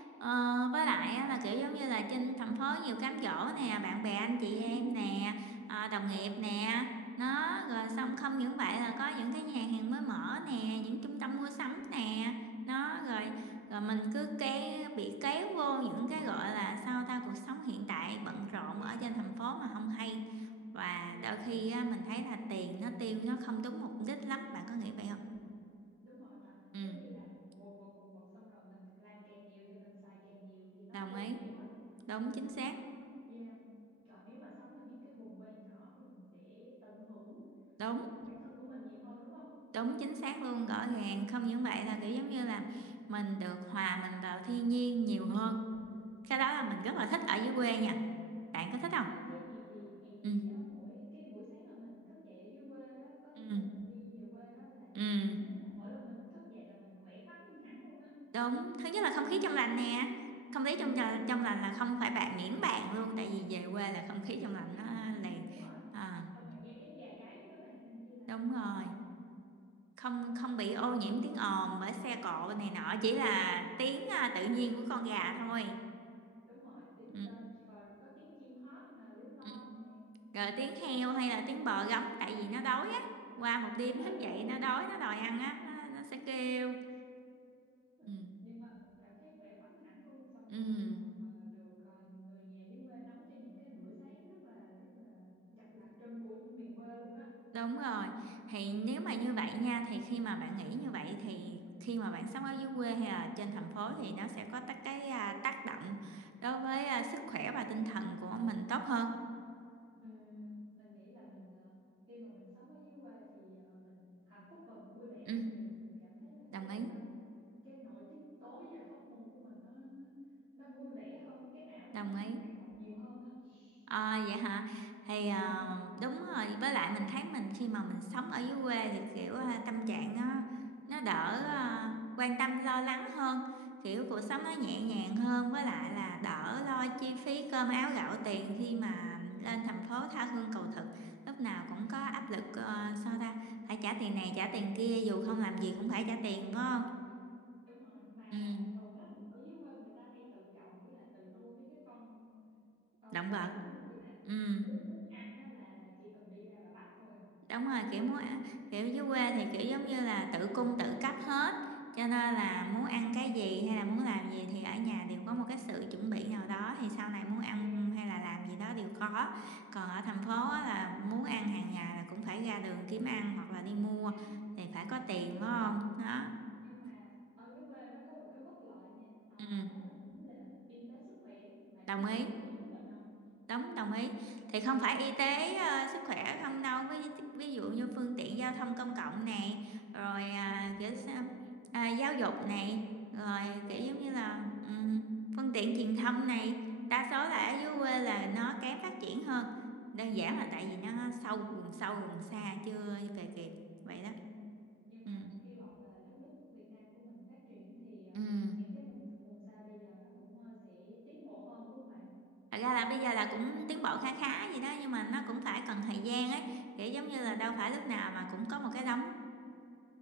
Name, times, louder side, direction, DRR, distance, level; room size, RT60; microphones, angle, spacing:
voice 1, 0.0-6.9 7.2-12.3 12.7-13.3 13.7-25.2 26.7-27.0 30.9-31.4 32.1-32.8 37.8-38.1 39.7-45.6 46.3-48.0 48.5-49.1 50.2-50.4 53.4-53.6 54.9-55.4 58.3-60.1 60.5-65.4 65.9-66.3 68.3-69.0 70.0-75.8 77.1-77.3 79.5-79.7 80.3-83.1 83.4-86.8 88.0-88.4 90.5-91.1 97.5-98.1 98.5-109.1 115.3-115.4 116.5-116.9 121.9-122.4 123.9-130.5 130.9-133.5 133.8-146.9 148.3-148.7 153.1-153.5 154.3-154.7 157.5-161.6 161.9-174.2 174.6-176.3 179.4-179.7 181.9-182.3 183.5-191.3 191.7-192.8 193.1-195.0 195.4-196.6 196.9-199.5 199.9-203.5 203.8-204.2 205.1-205.3 208.1-208.6 212.5-219.1, right 4 dB, 85° right, 8 dB, 0.3 m, -36 dB
voice 2, 0.9-1.2 4.4-4.9 6.0-6.7 7.8-8.2 11.7-11.9 13.1-13.4 18.7-19.2 21.1-21.8 25.2-25.6 26.0-31.7 32.2-33.7 34.0-37.4 38.2-39.5 45.6-46.0 46.4-47.0 49.0-58.1 59.2-59.5 60.7-61.1 64.7-66.0 66.3-68.4 68.8-69.1 70.2-70.7 76.4-80.0 80.3-81.0 82.1-82.3 83.8-84.7 88.0-88.1 88.4-97.3 97.8-98.0 103.7-104.0 110.0-111.7 112.1-117.0 117.6-120.1 120.6-123.9 125.3-125.6 133.9-134.2 141.8-142.2 145.6-145.8 147.7-152.5 153.0-154.1 154.5-157.2 157.8-158.0 162.2-162.6 167.5-167.8 170.3-170.5 174.0-174.3 175.2-175.4 176.6-177.1 177.4-183.0 187.5-187.9 190.4-191.3 193.6-194.9 200.2-200.6 203.0-203.4 203.8-204.4 204.9-208.2 208.5-212.1 212.9-213.1 217.2-217.5, equal, 25° right, -12 dB, 1.1 m, -52 dB
6.9 x 3.1 x 2.4 m, 2.5 s
head